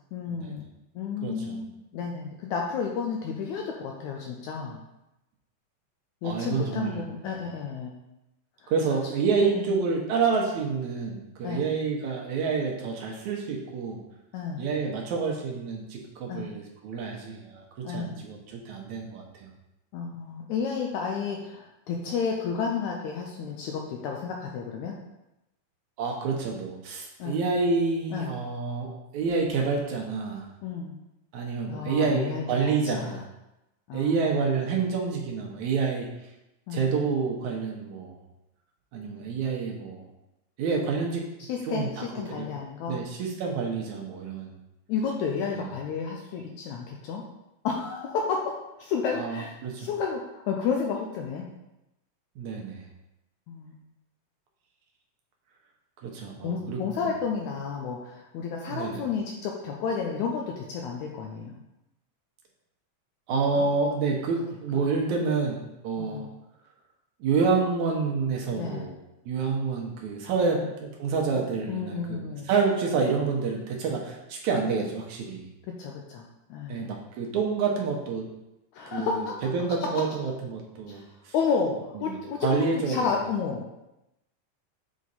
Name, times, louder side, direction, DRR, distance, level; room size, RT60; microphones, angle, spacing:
voice 1, 0.1-0.7 1.0-4.8 6.2-7.9 8.6-8.7 9.4-9.7 11.4-11.7 14.3-14.7 16.3-16.5 17.8-18.1 19.9-24.9 27.2-27.4 28.1-28.3 30.6-30.9 31.7-33.2 33.9-34.2 36.7-36.9 41.4-43.0 44.9-47.2 47.6-49.5 49.8-51.5 53.5-53.8 56.4-61.6 63.3-63.7 64.7-64.8 65.1-65.4 66.0-66.3 68.6-68.9 70.4-70.7 71.7-72.5 75.8-76.9 78.7-79.5 80.9-81.0 81.3-83.7, left 5 dB, 80° left, 1 dB, 1.7 m, -31 dB
voice 2, 1.2-1.6 6.2-7.4 8.7-14.0 14.6-19.5 26.0-30.5 31.3-33.2 33.9-36.1 36.7-38.2 38.9-40.0 40.6-41.3 41.7-42.1 42.4-42.5 42.9-44.5 45.6-45.7 49.1-49.9 52.4-52.9 56.0-57.1 58.7-59.0 63.3-66.3 67.2-69.0 69.3-75.5 76.7-78.3 78.9-79.3 79.5-81.0 81.3-81.4 82.4-83.0, right 5 dB, 70° right, 0 dB, 2.0 m, -28 dB
7.5 x 3.8 x 4.0 m, 0.92 s
omnidirectional pair, 3.9 m